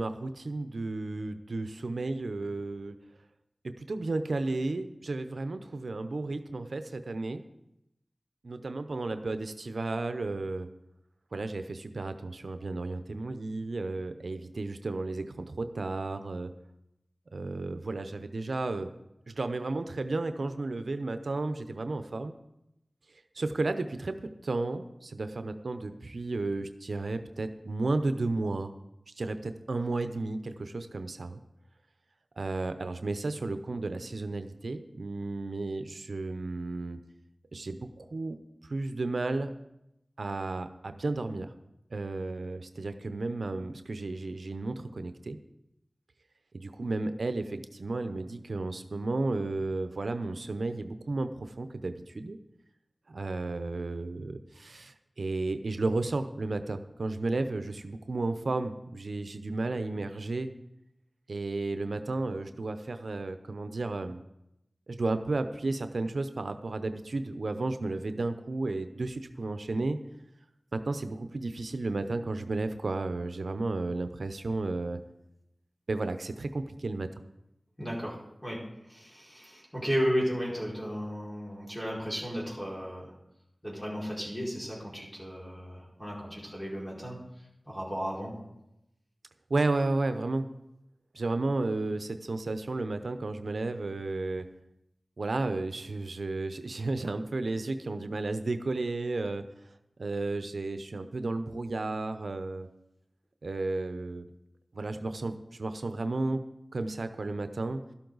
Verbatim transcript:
Ma routine de de sommeil, heu, est plutôt bien calée. J'avais vraiment trouvé un bon rythme, en fait, cette année, notamment pendant la période estivale, heu, voilà, j'avais fait super attention à bien orienter mon lit, heu, à éviter justement les écrans trop tard, heu heu, voilà, j'avais déjà, heu, je dormais vraiment très bien et quand je me levais le matin, j'étais vraiment en forme. Sauf que là, depuis très peu de temps, ça doit faire maintenant depuis, heu, je dirais peut-être moins de deux mois, je dirais peut-être un mois et demi, quelque chose comme ça. Heu, alors je mets ça sur le compte de la saisonnalité, mais je, mmh, j'ai beaucoup plus de mal à à bien dormir. Heu, c'est-à-dire que même, hem, parce que j'ai j'ai j'ai une montre connectée et du coup même elle, effectivement, elle me dit qu'en ce moment, heu, voilà, mon sommeil est beaucoup moins profond que d'habitude. Heu et et je le ressens le matin. Quand je me lève, je suis beaucoup moins en forme, j'ai j'ai du mal à immerger et le matin, heu, je dois faire, heu, comment dire? Hem, je dois un peu appuyer certaines choses par rapport à d'habitude, où avant je me levais d'un coup et de suite je pouvais enchaîner. Maintenant, c'est beaucoup plus difficile le matin quand je me lève, quoi, heu, j'ai vraiment, heu, l'impression, heu, beh, voilà, que c'est très compliqué le matin. D'accord, oui. OK, oui, oui, t ouais, te ton tu as l'impression d'être, heu, d'être vraiment fatigué, c'est ça quand tu te voilà, quand tu te réveilles le matin, par rapport à avant? Ouais, ouais, ouais, ouais, vraiment. J'ai vraiment, heu, cette sensation le matin quand je me lève, heu, voilà, heu, je je j'ai j'ai j'ai un peu les yeux qui ont du mal à se décoller, heu heu, j'ai je suis un peu dans le brouillard, heu heu, voilà, je me ressens je me ressens vraiment comme ça, quoi, le matin.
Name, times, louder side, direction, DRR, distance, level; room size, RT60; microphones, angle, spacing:
voice 1, 0.0-2.9 3.8-7.4 8.4-10.7 11.3-16.5 17.3-18.9 19.3-22.3 23.4-24.2 24.4-28.7 29.2-31.4 32.4-37.0 37.5-38.3 38.7-39.5 40.2-41.5 41.9-45.4 46.5-52.4 53.1-60.5 61.3-64.2 64.9-70.0 70.7-75.0 75.9-77.2 89.5-90.5 91.1-94.5 95.2-99.4 100.0-102.7 103.4-104.3 104.7-106.4 106.7-107.8, right 2 dB, 85° right, 9 dB, 0.6 m, -33 dB
voice 2, 77.8-78.6 78.9-83.1 83.6-87.2 87.7-88.3, equal, 15° left, -4 dB, 5.0 m, -34 dB
12.5 x 11.5 x 4.0 m, 0.86 s
wide cardioid pair, 45°, 0 cm